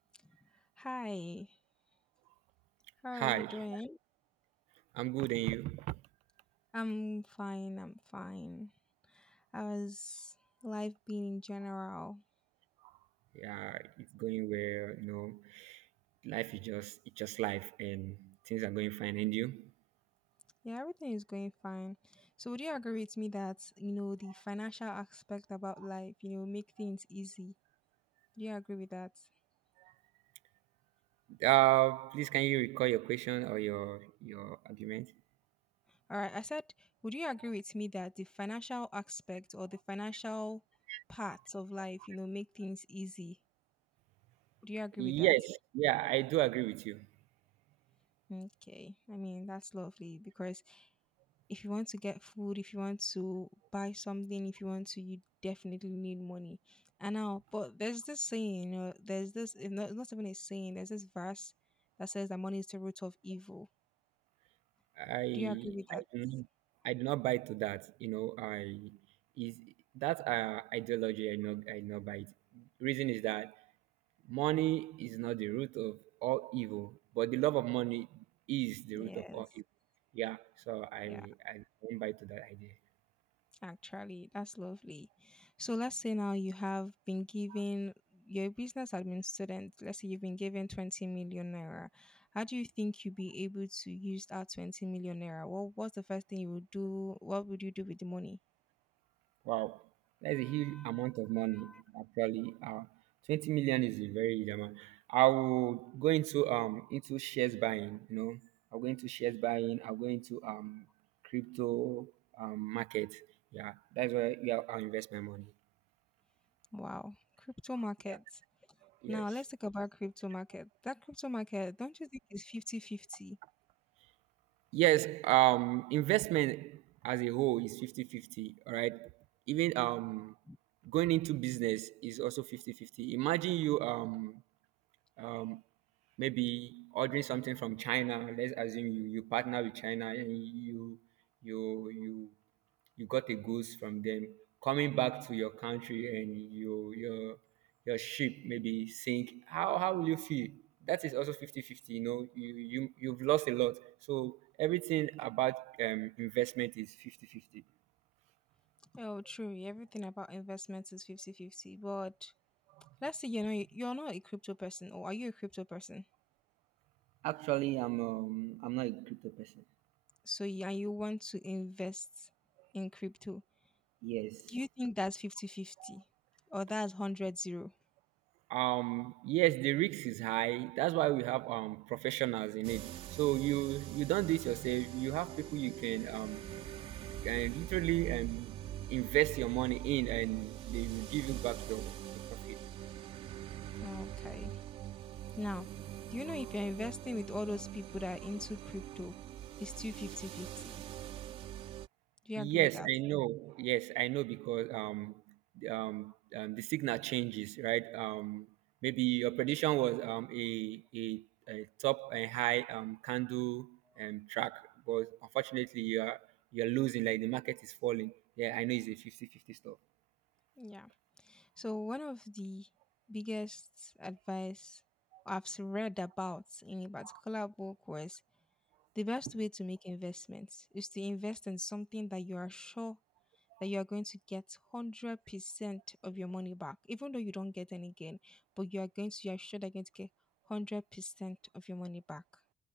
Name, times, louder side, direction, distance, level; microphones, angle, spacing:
voice 1, 0.8-1.6 3.0-4.0 6.7-8.7 9.1-10.3 10.6-12.2 20.6-27.5 28.4-29.1 36.1-40.6 41.1-43.4 44.6-45.3 48.3-50.9 51.5-61.5 62.0-63.7 65.3-66.0 78.9-79.4 81.1-81.3 83.6-98.4 100.3-101.1 101.4-101.8 116.7-118.2 119.1-123.4 130.5-130.6 158.9-162.3 163.0-166.0 170.3-172.3 172.7-173.4 174.5-176.0 176.5-177.7 193.8-194.6 195.4-195.7 196.1-199.1 199.6-200.7 202.3-202.9 220.6-220.9 221.2-222.7 223.1-224.8 225.3-228.2 229.0-233.0 233.6-240.1 240.5-242.2, left 1 dB, 10° left, 1.7 m, -40 dB
voice 2, 3.1-3.6 4.9-6.0 13.3-15.8 16.2-19.7 31.3-35.1 40.9-41.0 45.0-47.1 65.0-66.5 66.8-69.0 69.4-73.6 74.3-79.6 80.1-82.7 99.5-99.8 100.2-102.9 103.3-108.4 108.7-110.8 111.2-113.3 113.5-115.5 118.1-118.2 119.0-119.2 124.7-129.1 129.5-130.3 130.8-134.4 135.2-135.6 136.2-141.0 141.4-142.3 143.0-147.4 147.9-157.6 167.2-169.6 174.0-174.4 175.8-175.9 178.5-186.4 187.2-188.6 188.9-192.2 192.5-192.6 202.4-205.2 205.6-208.5 208.8-216.3 216.5-219.8 227.0-227.2, right 18 dB, 85° right, 0.7 m, -34 dB
sound 1, 182.6-201.9, right 12 dB, 60° right, 3.1 m, -44 dB
cardioid pair, 135°, 11 cm